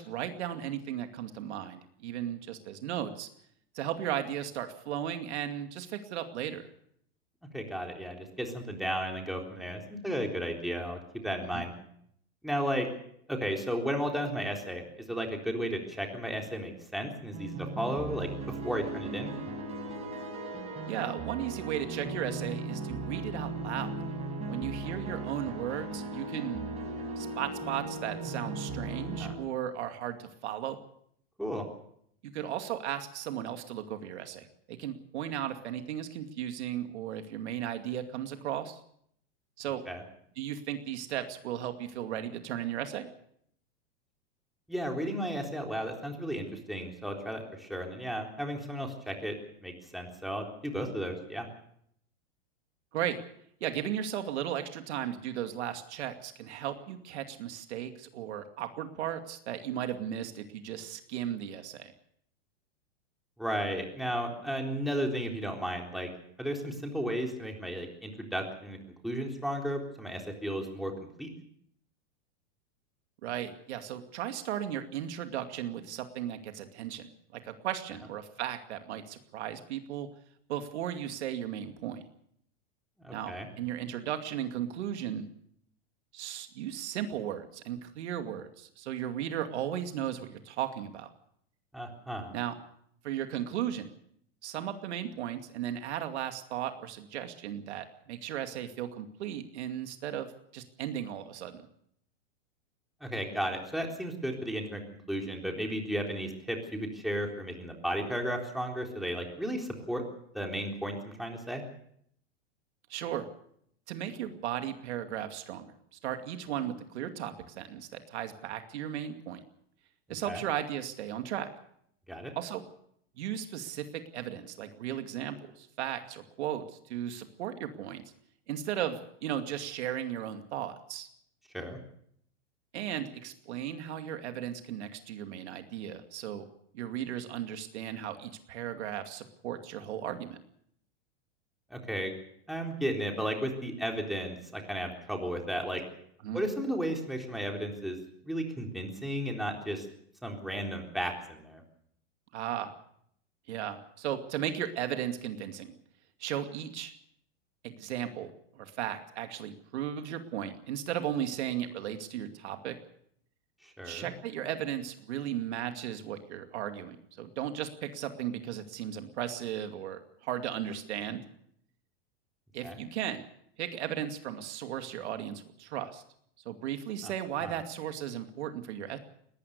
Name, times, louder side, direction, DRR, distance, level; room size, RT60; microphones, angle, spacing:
voice 1, 0.0-3.3 3.7-6.7 11.5-11.6 20.8-23.9 24.5-26.6 27.2-30.8 32.2-38.8 39.6-39.8 40.4-43.1 52.9-53.2 53.6-61.9 73.2-80.1 80.5-82.0 83.1-85.2 86.1-91.1 92.3-92.6 93.0-93.9 94.4-100.3 100.5-101.6 112.9-113.3 113.9-119.4 120.1-121.5 122.4-122.6 123.2-128.0 128.5-131.1 132.7-136.4 136.7-140.4 146.2-146.4 152.3-152.7 153.5-155.7 156.2-156.9 157.6-162.7 163.8-171.2 172.5-173.2 173.6-176.0 176.5-179.0, right 10 dB, 70° right, 7 dB, 2.4 m, -36 dB
voice 2, 7.5-11.7 12.4-12.9 13.3-18.3 18.6-19.3 29.2-29.3 31.4-31.6 39.9-40.0 44.7-49.3 49.6-51.5 63.4-66.1 66.4-68.8 69.0-70.9 71.2-71.3 83.0-83.5 91.7-92.4 103.0-104.8 105.1-110.0 110.3-111.6 120.1-120.4 122.1-122.3 131.5-131.8 141.7-142.1 142.5-145.8 146.3-148.0 148.2-149.9 150.2-151.6 163.6-164.1 172.6-172.8 177.0-177.1 177.4-177.6, equal, ahead, 1 dB, 3.8 m, -34 dB
sound 1, 17.3-29.3, right 2 dB, 20° right, 6.9 m, -37 dB
21.5 x 19.0 x 6.7 m, 0.69 s
hypercardioid pair, 135°, 35 cm